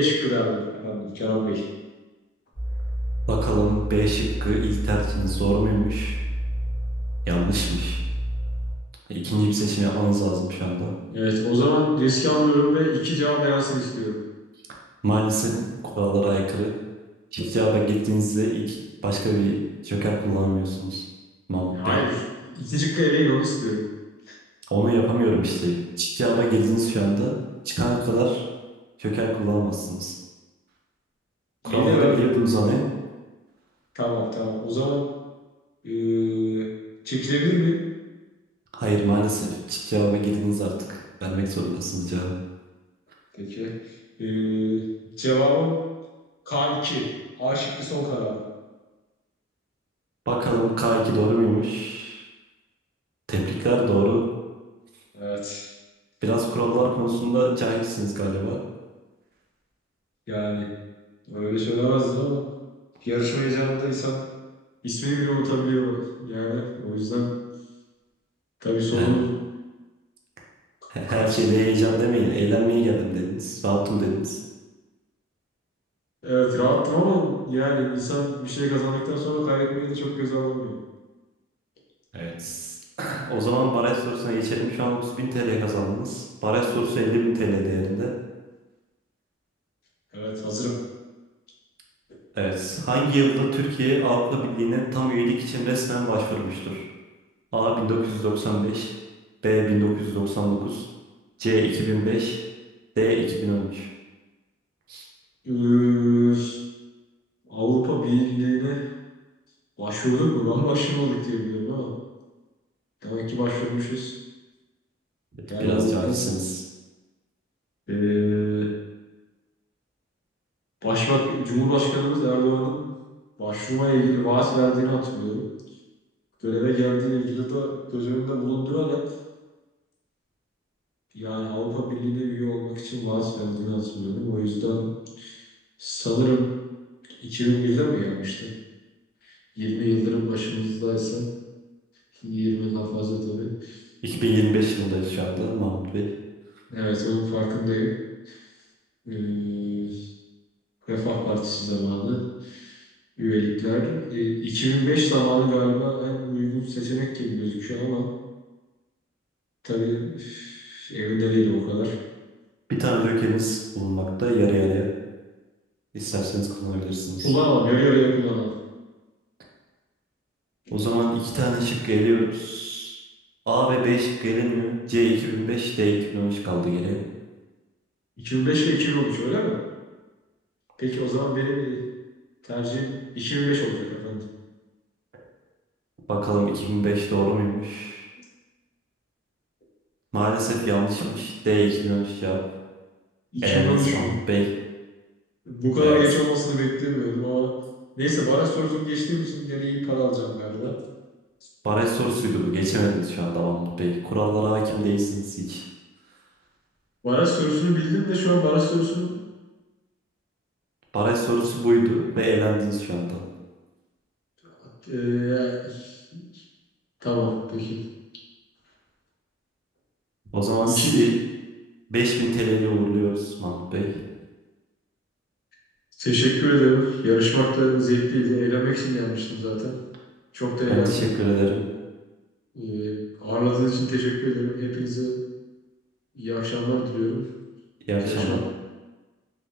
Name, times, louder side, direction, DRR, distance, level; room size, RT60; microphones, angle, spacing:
voice 1, 0.0-1.7 11.1-14.1 21.7-23.8 24.3-24.4 31.6-32.2 34.0-35.0 35.8-36.7 37.1-37.8 43.4-43.7 44.2-44.8 45.2-45.8 46.5-47.0 47.4-48.4 55.1-55.7 60.3-60.7 61.3-62.4 63.0-64.3 64.8-67.3 68.6-69.3 71.1-71.5 76.2-80.7 90.1-90.7 105.4-106.6 107.5-108.9 109.8-111.9 113.0-114.1 115.5-116.2 117.9-118.7 120.8-122.9 123.4-125.4 126.4-129.0 131.1-134.9 135.2-135.4 135.8-136.5 137.2-138.5 139.6-141.3 142.2-143.8 146.7-147.9 148.3-148.4 149.1-150.1 150.9-152.7 153.2-158.1 159.6-162.0 167.2-168.5 178.2-179.5 180.8-181.8 182.5-184.2 193.3-194.1 195.5-197.5 198.0-200.7 207.0-209.2 214.6-216.2 217.0-217.8 220.6-221.0 226.0-229.7 230.3-231.1 232.5-235.2 236.2-237.2 238.0-238.4, equal, 50° left, -2 dB, 0.5 m, -24 dB
sound 1, 2.5-8.7, equal, 10° left, 0.7 m, -28 dB
voice 2, 3.3-6.2 7.3-8.0 9.1-10.9 15.0-16.7 17.3-18.8 19.0-21.0 21.5-22.0 24.7-27.3 27.8-28.5 29.0-30.1 31.6-32.8 38.7-42.3 50.3-52.3 53.3-54.2 56.2-58.6 68.9-69.2 70.9-74.4 82.1-88.1 92.3-96.8 97.5-98.9 99.4-100.9 101.4-102.4 103.0-103.9 104.9-105.0 115.6-116.6 144.0-146.1 162.7-164.9 165.9-167.3 170.7-173.0 173.5-177.0 186.1-188.1 190.1-192.4 193.4-194.5 195.8-196.0 201.6-205.6 210.9-213.2 220.3-221.1 221.9-224.0 230.7-231.7 237.9-238.4, right 1 dB, 50° right, -1 dB, 0.4 m, -23 dB
3.2 x 2.1 x 2.5 m, 1.2 s
head